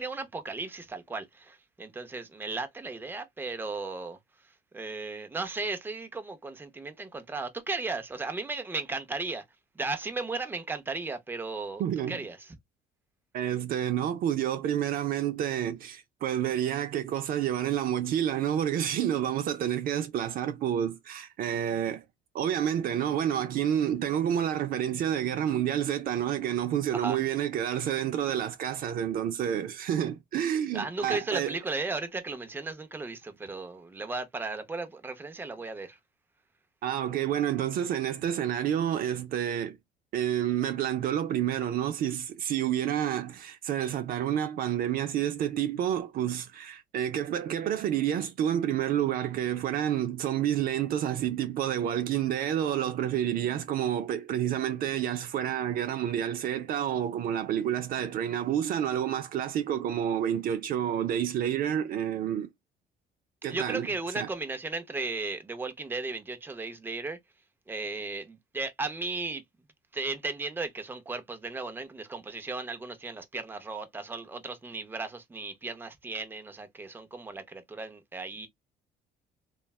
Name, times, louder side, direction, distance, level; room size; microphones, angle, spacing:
voice 1, 0.0-4.2 4.7-9.4 9.8-11.8 12.1-12.5 26.9-27.2 30.7-36.0 63.5-67.2 67.7-69.4 69.9-78.5, right 3 dB, 10° right, 0.5 m, -35 dB
voice 2, 11.8-12.2 13.3-22.0 22.3-31.6 36.8-39.8 40.1-62.5 63.4-63.9 64.2-64.3, right 10 dB, 60° right, 0.4 m, -29 dB
3.2 x 2.2 x 2.3 m
cardioid pair, 110°, 17 cm